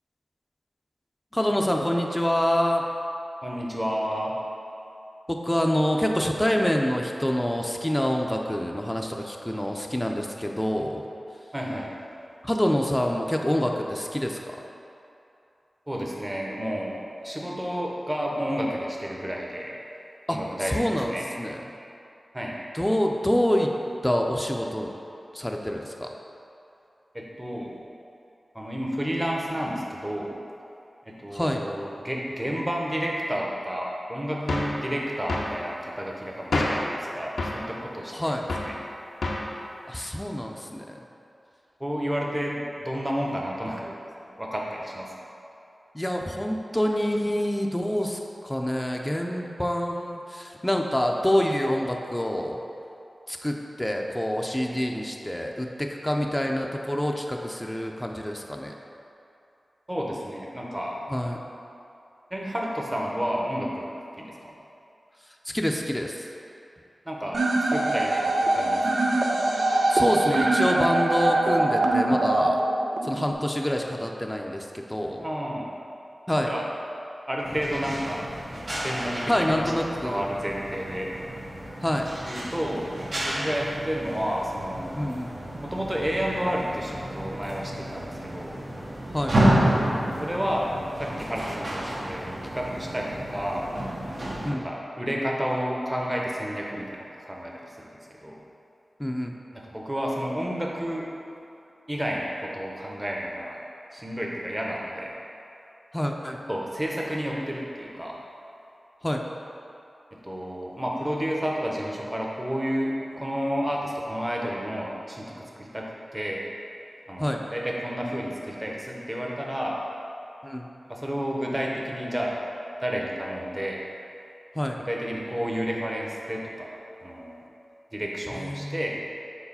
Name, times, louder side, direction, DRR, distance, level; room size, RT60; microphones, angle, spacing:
voice 1, 1.3-2.8 5.3-11.0 12.4-14.4 20.3-21.6 22.7-23.7 24.0-24.9 25.3-26.1 31.3-31.6 38.1-38.4 39.9-41.0 45.9-52.6 53.3-58.7 61.1-61.4 65.2-66.3 69.9-72.6 73.0-75.3 76.3-76.5 79.3-80.2 81.8-82.0 85.0-85.3 89.1-89.3 94.4-94.6 99.0-99.4 105.9-106.4 109.0-109.3 117.2-117.4 120.4-120.7 124.5-124.8 128.3-129.0, equal, 15° left, 1 dB, 0.5 m, -26 dB
voice 2, 3.4-4.4 11.5-11.9 15.9-19.8 20.3-20.8 21.1-21.3 22.3-22.6 27.1-27.8 28.5-30.4 31.1-38.1 38.4-38.7 41.8-44.0 44.2-45.1 54.7-55.0 59.9-61.0 62.3-64.6 67.0-69.1 75.2-75.7 76.5-76.6 77.3-78.3 78.8-79.6 80.0-81.1 82.2-85.2 85.6-88.6 90.2-93.7 94.5-97.9 98.2-98.4 99.5-101.1 101.9-103.6 103.9-105.1 106.5-108.2 110.1-116.4 117.1-119.8 120.9-122.4 122.8-123.8 124.9-127.4 127.9-129.0, equal, 15° right, -2 dB, 0.9 m, -31 dB
sound 1, 34.5-34.8 35.3-35.6 36.5-36.9 37.4-37.7 38.5-38.8 39.2-39.5, left 2 dB, 90° left, 0.6 m, -27 dB
sound 2, 67.3-73.3, right 2 dB, 85° right, 0.4 m, -23 dB
sound 3, 77.4-94.5, right 1 dB, 60° right, 1.0 m, -30 dB
4.7 x 4.1 x 5.5 m, 2.7 s
wide cardioid pair, 65°, 0 cm